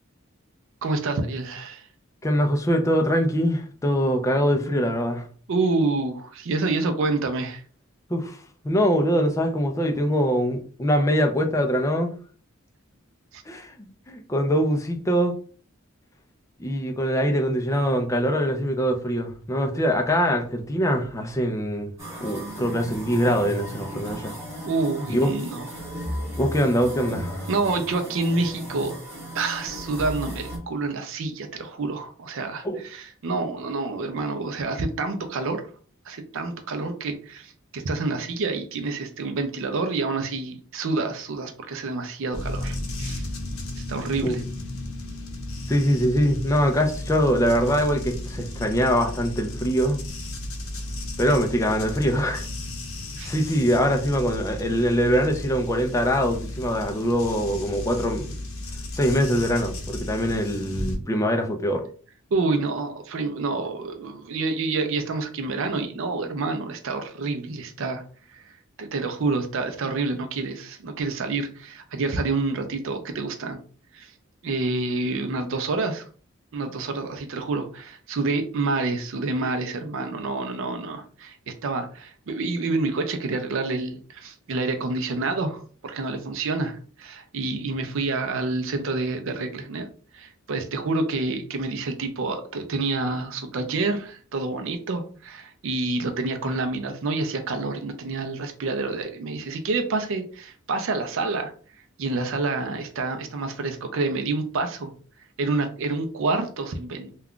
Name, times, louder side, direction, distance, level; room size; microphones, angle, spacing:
voice 1, 0.8-1.9 5.5-7.6 13.3-13.4 24.7-25.7 27.5-28.9 29.3-35.6 36.1-43.2 43.8-44.4 53.2-53.4 62.3-68.0 68.3-68.5 68.8-73.6 73.9-74.1 74.4-76.1 76.5-81.4 81.6-89.9 90.1-101.5 102.0-104.9 105.4-107.1, right 3 dB, 65° right, 0.4 m, -28 dB
voice 2, 2.2-5.2 8.1-8.4 8.6-12.1 13.5-15.4 16.6-21.9 22.2-24.3 25.1-25.4 26.4-27.5 32.6-32.8 44.2-44.4 45.7-50.0 51.2-52.4 53.3-58.3 59.0-61.9, equal, 15° left, 0.4 m, -23 dB
sound 1, 22.0-30.6, equal, 15° right, 1.1 m, -35 dB
sound 2, 42.3-61.0, left 1 dB, 90° left, 0.7 m, -34 dB
2.3 x 2.2 x 3.6 m
head